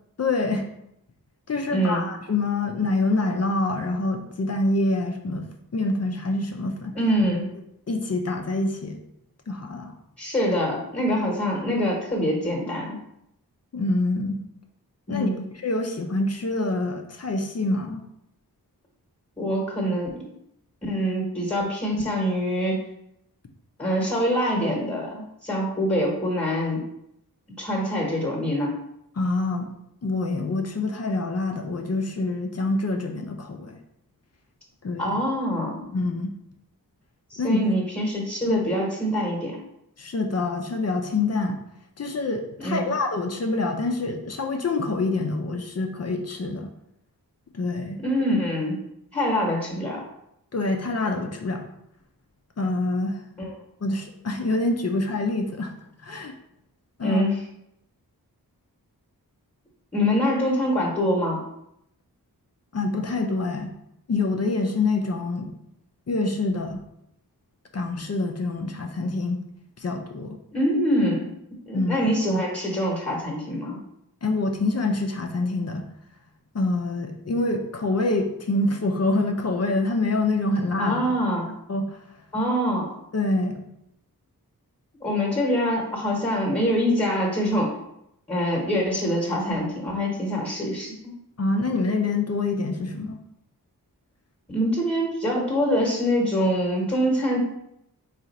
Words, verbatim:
对，就是把嗯什么奶油、奶酪，然后鸡蛋液、什么面粉还是什么粉嗯，一起打在一起就好了。是的，那个好像那个特别简单。嗯，那你嗯，平时有喜欢吃的菜系吗？我可能嗯比较偏向于嗯稍微辣一点的，像湖北、湖南川菜这种，你呢？啊，我也我吃不太了辣的，我就是江浙这边的口味。对，哦，嗯，那你平所以你平时吃的比较清淡一点。是的，吃的比较清淡，就是太辣嗯的我吃不了，但是稍微重口一点的我是可以吃的。对，嗯，太辣的吃不了。对，太辣的我吃不了。呃，嗯我的是有点举不出来例子了。呃，嗯，你们那儿中餐馆多吗？哎，不太多哎，有的也是那种粤式的、港式的这种茶餐厅比较多。嗯，那你嗯，喜欢吃这种茶餐厅吗？哎，我挺喜欢吃茶餐厅的，呃，因为口味挺符合我的口味的，它没有那种很辣的。啊哦，哦，对，我们这边儿好像没有一家这种嗯粤式的茶餐厅，我还挺想试一试的。啊，那你们那边多一点是什么？我们这边比较多的是那种中餐，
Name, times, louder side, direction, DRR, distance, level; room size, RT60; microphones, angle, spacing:
voice 1, 0.2-0.6 1.5-7.0 7.9-9.0 9.5-9.9 13.7-14.4 15.1-15.3 15.6-18.0 29.1-29.7 30.0-33.8 34.8-35.2 35.9-36.3 37.4-37.7 38.5-38.6 40.0-41.6 42.0-46.7 47.5-48.0 50.5-51.7 52.6-53.2 53.8-55.7 56.0-56.3 57.0-57.2 62.7-63.7 64.1-65.5 66.1-66.8 67.7-69.4 69.8-70.4 71.7-72.0 74.2-75.9 76.5-81.0 81.7-82.0 83.1-83.6 91.4-93.2, left 2 dB, 40° left, 4 dB, 0.6 m, -26 dB
voice 2, 1.7-2.1 6.9-7.5 10.2-13.0 15.1-15.4 19.4-20.2 20.8-22.8 23.8-26.8 27.6-28.8 35.0-35.8 37.3-39.6 42.6-42.8 48.0-48.8 49.1-50.0 53.4-53.5 57.0-57.4 59.9-61.4 70.5-71.3 71.7-73.8 80.8-81.5 82.3-82.9 85.0-87.7 88.3-91.1 94.5-97.4, equal, 15° left, -2 dB, 1.2 m, -24 dB
3.7 x 2.5 x 4.2 m, 0.78 s
cardioid pair, 55°, 38 cm